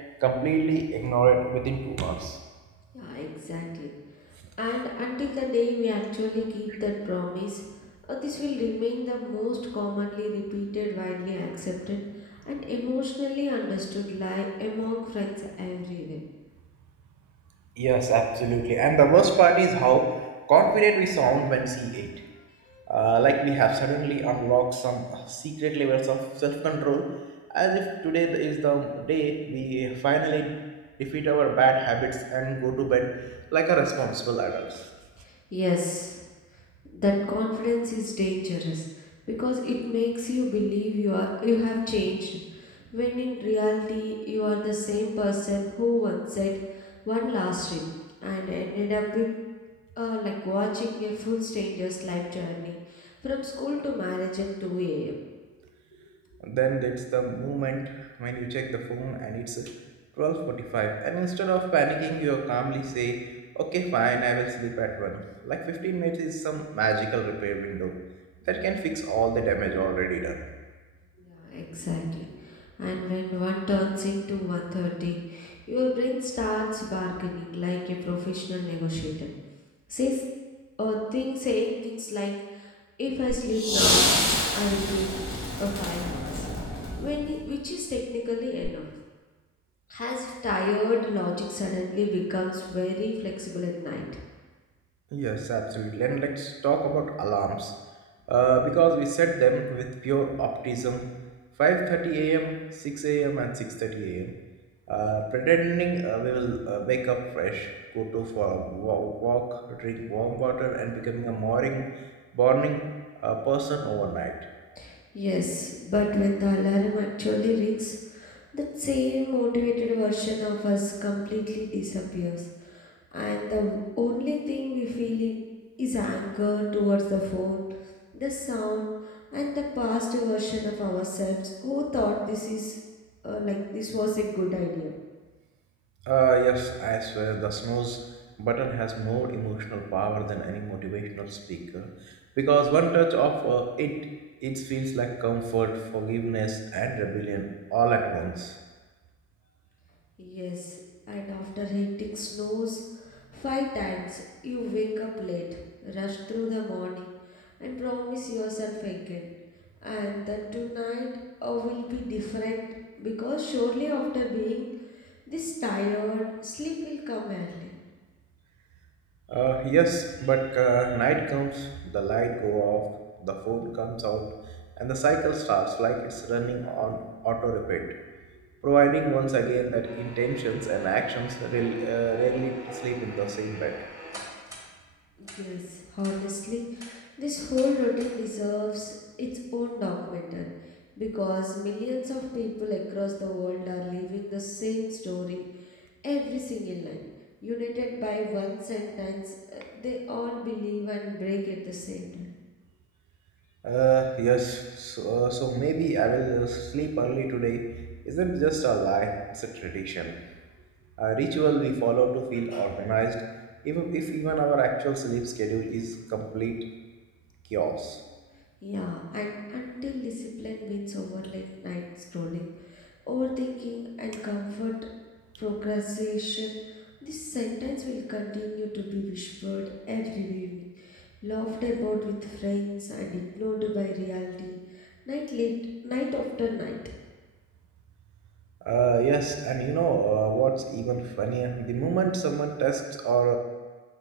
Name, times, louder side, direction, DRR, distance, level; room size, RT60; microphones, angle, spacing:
voice 1, 0.2-2.4 17.8-22.1 22.9-27.0 27.5-30.6 31.0-34.9 56.4-59.7 60.2-63.2 63.6-67.9 68.5-70.4 95.1-97.7 98.3-101.1 101.6-104.3 104.9-111.8 112.3-112.8 113.2-114.3 136.1-138.0 138.4-141.9 142.4-144.0 144.4-148.6 169.3-172.8 173.2-174.2 174.8-177.0 177.2-177.8 178.6-182.6 182.8-183.7 203.6-207.6 208.1-210.1 211.0-213.2 213.6-216.6 217.5-218.0 238.7-243.4, right 7 dB, 85° right, 5 dB, 0.5 m, -25 dB
voice 2, 2.9-3.9 4.6-7.6 8.1-16.2 22.7-22.8 35.2-36.2 36.9-47.9 48.2-49.3 50.0-55.2 55.9-56.0 71.2-79.3 79.9-80.2 80.8-82.7 83.0-84.1 84.5-85.1 85.6-86.5 87.0-88.9 89.9-94.0 114.8-125.4 125.8-127.6 128.1-132.8 133.2-134.9 150.2-150.8 151.1-159.3 159.8-161.1 161.4-162.7 163.0-164.7 165.3-167.8 179.4-179.6 185.2-195.4 196.0-197.0 197.4-199.2 199.5-202.3 212.5-212.6 218.6-221.8 222.1-224.7 225.4-226.6 227.0-235.5 235.8-236.8, left 2 dB, 30° left, -1 dB, 0.8 m, -30 dB
sound 1, 83.3-87.5 88.6-88.7, left 1 dB, 50° left, 1.3 m, -27 dB
sound 2, 179.8-184.7 185.2-185.4 186.0-186.1 186.6-186.9 187.5-187.7 188.0-188.1, equal, 10° right, 1.0 m, -42 dB
5.9 x 2.1 x 3.2 m, 1.3 s
cardioid pair, 65°, 29 cm